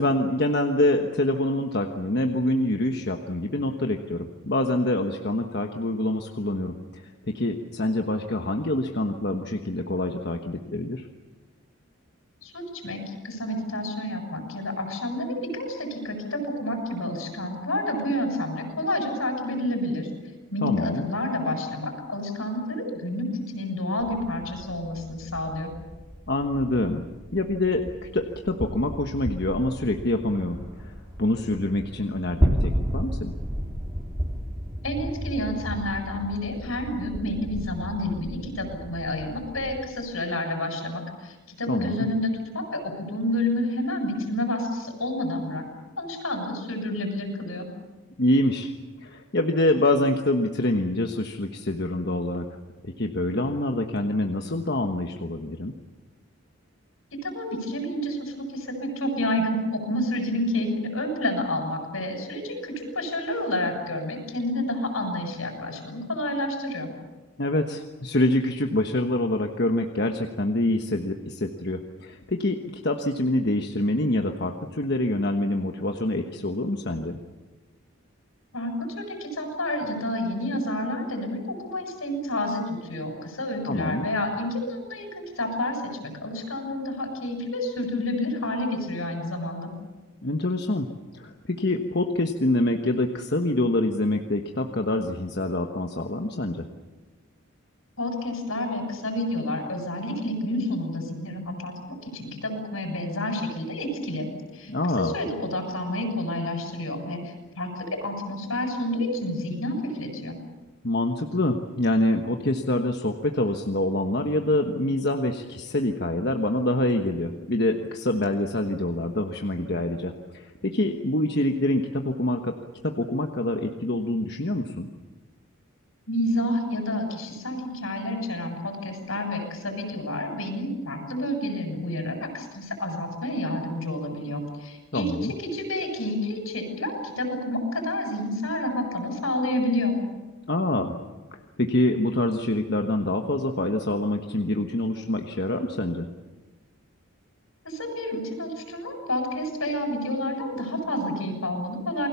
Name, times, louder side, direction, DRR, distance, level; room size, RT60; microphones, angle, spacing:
voice 1, 0.0-11.1 20.6-21.0 26.3-27.0 27.3-27.9 28.1-33.3 41.7-42.1 48.2-48.7 49.0-52.5 52.8-55.7 67.4-77.2 83.7-84.1 90.2-96.7 104.7-105.1 110.8-122.6 122.8-124.9 134.9-135.3 140.5-140.9 141.3-146.1, left 1 dB, 50° left, 4 dB, 1.3 m, -26 dB
voice 2, 12.4-20.1 20.5-25.7 34.8-45.6 46.0-47.7 57.1-66.9 78.5-89.7 98.0-101.7 102.0-104.3 104.5-104.7 105.0-110.4 126.1-140.0 147.6-152.1, left 1 dB, 80° left, 4 dB, 7.2 m, -29 dB
sound 1, 24.0-39.9, equal, 20° right, 3.8 m, -33 dB
28.5 x 21.5 x 7.2 m, 1.2 s
head